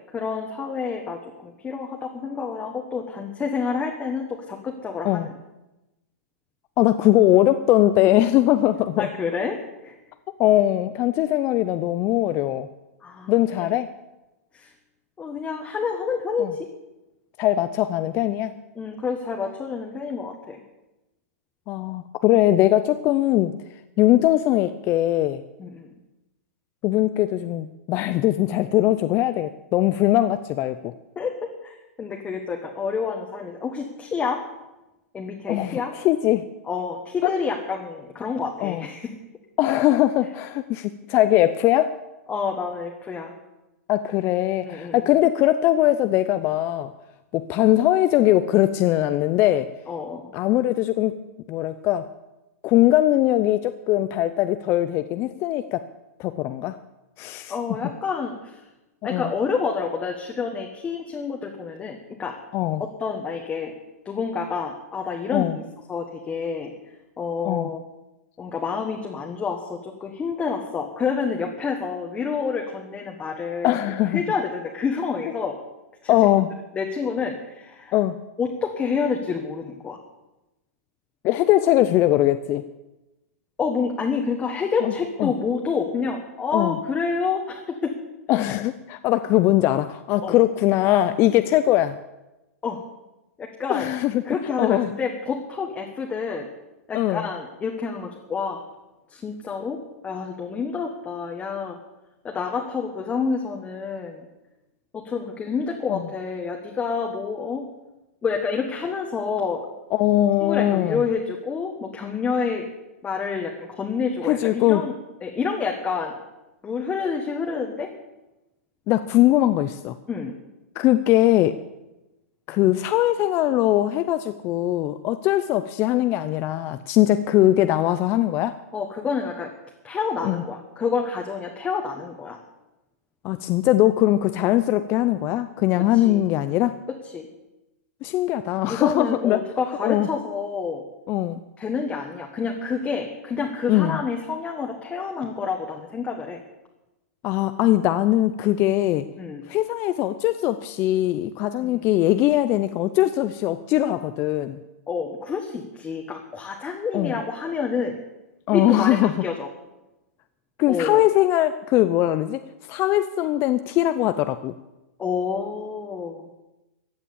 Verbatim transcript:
그런 사회가 쪼끔 필요하다고 생각을 하고 또 단체 생활을 할 때는 또 적극적으로 하는. 어. 아, 나 그거 어렵던데. 아, 그래? 어, 단체 생활이 나 너무 어려워. 아, 넌 그래? 잘해? 어, 그냥 하면 하는 어. 편이지. 잘 맞춰가는 편이야? 음, 그래서 잘 맞춰주는 편인 것 같아. 아, 그래. 내가 조금 융통성 있게 음. 그분께도 좀 말도 좀 잘 들어주고 해야 되겠다. 너무 불만 갖지 말고. 근데 그게 또 약간 어려워하는 사람이 있어. 혹시 T야? 엠비티아이 어, T야? T지. 어, T들이 약간 그런 것 같아. 어. 자기 F야? 어, 나는 F야. 아, 그래. 응, 아, 응. 근데 그렇다고 해서 내가 막 뭐 반사회적이고 그렇지는 않는데 어. 아무래도 조금 뭐랄까 공감 능력이 조금 발달이 덜 되긴 했으니까 더 그런가? 어, 약간, 약간 어. 어려워하더라고. 내 주변에 T인 친구들 보면은, 그러니까 어. 어떤 만약에 누군가가 아, 나 이런 일이 어. 있어서 되게 어. 어 뭔가 마음이 좀 안 좋았어, 조금 힘들었어. 그러면은 옆에서 위로를 건네는 말을 해줘야 되는데 그 상황에서 제 어. 친구들, 내 친구는 어. 어떻게 해야 될지를 모르는 거야. 해결책을 주려고 그러겠지. 어, 뭐, 아니, 그러니까 해결책도 어. 뭐도 그냥, 아, 어. 그래요? 아, 나 그거 뭔지 알아. 아, 어. 그렇구나. 이게 최고야. 어, 약간, 그렇게 하는 거야. 근데 보통 F들 약간 응. 이렇게 하는 거죠. 와, 진짜로? 야, 너무 힘들었다. 야, 야, 나 같아도 그 상황에서는 너처럼 그렇게 힘들 것 어. 같아. 야, 네가 뭐, 어? 뭐 약간 이렇게 하면서 친구를 약간 어. 위로해주고, 뭐 격려의 말을 약간 건네주고, 약간 해주고. 이런, 네, 이런 게 약간 물 흐르듯이 흐르는데? 나 궁금한 거 있어. 응. 그게 그 사회생활로 해가지고 어쩔 수 없이 하는 게 아니라 진짜 그게 나와서 하는 거야? 어, 그거는 약간 태어나는 응. 거야. 그걸 가지고 그냥 태어나는 거야. 아, 진짜? 너 그럼 그 자연스럽게 하는 거야? 그냥 그치. 하는 게 아니라? 그치. 신기하다. 이거는 뭐 누가 가르쳐서 어. 되는 게 아니야. 그냥 그게 그냥 그 응. 사람의 성향으로 태어난 거라고 나는 생각을 해. 아, 아니 나는 그게 응. 회사에서 어쩔 수 없이 과장님께 얘기해야 되니까 어쩔 수 없이 억지로 하거든. 어, 그럴 수 있지. 그러니까 과장님이라고 어. 하면은 어. 또 많이 바뀌어져. 그 어. 사회생활 그 뭐라 그러지? 사회성된 T라고 하더라고. 어.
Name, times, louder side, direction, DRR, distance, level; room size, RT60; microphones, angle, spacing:
voice 1, 0.1-5.3 9.0-9.9 13.0-13.3 13.6-13.7 14.5-14.7 15.2-16.7 18.7-20.6 25.6-25.9 31.1-34.4 35.1-35.9 36.7-39.1 42.3-43.3 44.6-45.1 49.9-50.3 57.5-58.6 59.0-62.3 63.0-63.7 64.0-65.6 65.9-66.7 67.2-67.8 68.4-73.8 74.1-75.5 76.0-76.2 76.7-77.9 78.4-80.0 83.6-87.9 90.2-90.4 92.6-92.8 93.4-93.9 94.2-96.5 96.9-98.6 99.1-101.8 102.2-104.3 104.9-107.6 108.2-109.7 110.4-112.7 113.0-114.9 115.2-116.1 116.6-117.9 120.1-120.3 128.7-129.5 129.8-132.4 135.8-136.2 137.0-137.3 138.7-140.8 141.6-146.4 149.2-149.4 151.6-151.8 154.9-158.0 158.5-159.5 160.7-161.0 165.0-166.3, left 5 dB, 15° left, 1 dB, 1.6 m, -28 dB
voice 2, 6.8-9.1 10.4-12.7 13.3-13.9 16.4-16.5 17.4-18.6 21.7-23.6 24.0-25.4 26.8-30.9 35.5-36.5 37.2-37.3 38.6-38.8 39.6-41.9 43.9-46.9 47.3-49.7 50.3-51.2 51.5-52.1 52.6-55.8 56.2-56.8 57.2-57.5 59.1-59.3 62.5-62.8 65.3-65.6 67.4-67.7 73.6-74.2 76.1-76.5 77.9-78.2 81.2-82.6 84.8-84.9 85.2-85.3 86.5-86.7 88.3-92.0 93.7-94.2 94.6-94.9 96.9-97.2 105.9-106.1 109.9-111.0 114.2-114.8 118.9-119.9 120.8-121.6 122.5-128.5 130.2-130.4 133.2-136.8 138.0-139.4 139.8-140.1 141.1-141.4 143.7-144.0 147.2-149.0 149.5-154.6 156.9-157.2 158.5-159.1 160.6-162.4 162.7-164.5, left 14 dB, 30° left, 11 dB, 0.6 m, -21 dB
15.5 x 9.0 x 8.6 m, 0.99 s
hypercardioid pair, 145°, 8 cm